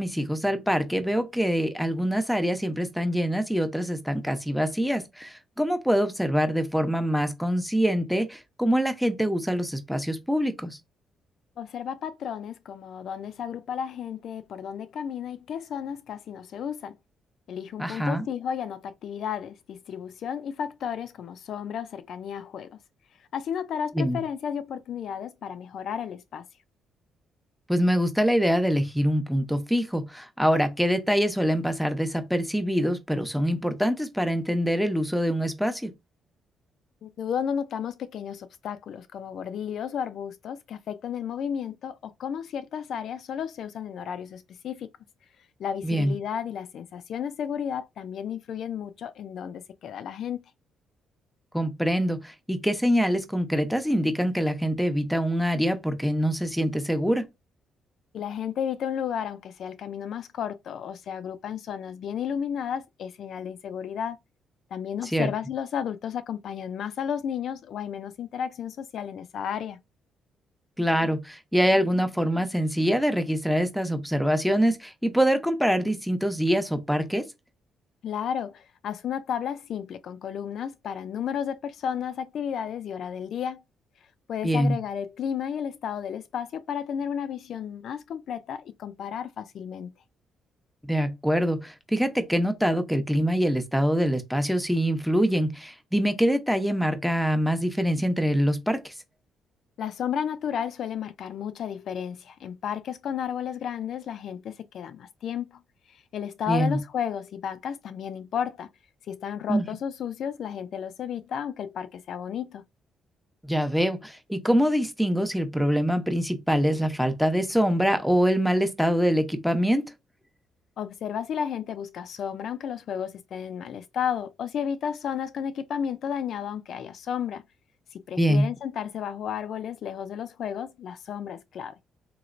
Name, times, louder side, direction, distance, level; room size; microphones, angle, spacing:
voice 1, 0.0-10.8 17.8-18.2 23.9-24.2 27.7-35.9 45.8-46.1 51.5-57.2 65.1-65.3 70.8-77.2 84.4-84.8 90.9-98.9 106.5-106.8 109.5-109.6 113.4-119.9 128.2-128.4, equal, ahead, 0.6 m, -24 dB
voice 2, 11.6-17.0 17.5-22.8 23.3-26.4 37.0-44.9 45.6-50.4 58.1-64.2 64.7-69.8 78.0-83.6 84.3-89.9 99.8-105.6 105.9-108.7 109.1-112.6 120.8-127.4 127.9-131.8, left 8 dB, 70° left, 0.3 m, -33 dB
3.1 x 2.8 x 2.5 m
cardioid pair, 90°, 0 cm